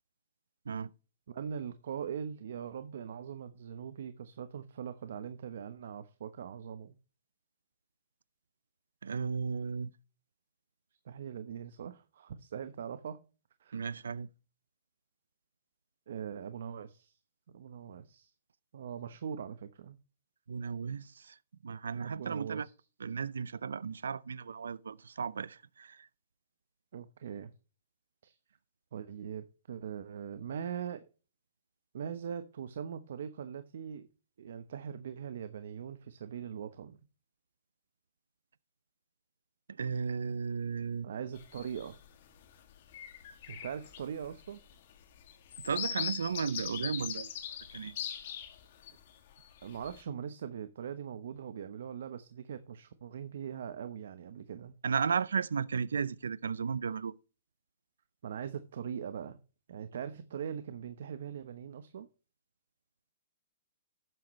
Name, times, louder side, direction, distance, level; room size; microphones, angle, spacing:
voice 1, 1.3-7.0 11.0-13.2 13.6-13.9 16.1-17.2 17.5-18.3 18.7-20.0 22.0-22.7 26.9-27.5 28.2-28.4 28.9-31.0 31.9-34.1 34.4-37.0 41.0-42.0 43.5-44.6 49.6-54.7 58.2-59.4 59.7-62.1, right 8 dB, 70° right, 1.0 m, -41 dB
voice 2, 9.0-9.9 13.7-14.3 20.5-21.4 21.6-22.7 23.0-26.1 39.7-41.1 45.6-47.3 47.7-48.0 54.8-57.1, right 6 dB, 90° right, 0.5 m, -34 dB
sound 1, 41.3-41.9 42.4-42.6 42.9-48.9 49.4-50.0, left 9 dB, 55° left, 2.3 m, -41 dB
12.0 x 9.2 x 3.2 m
hypercardioid pair, 140°, 0 cm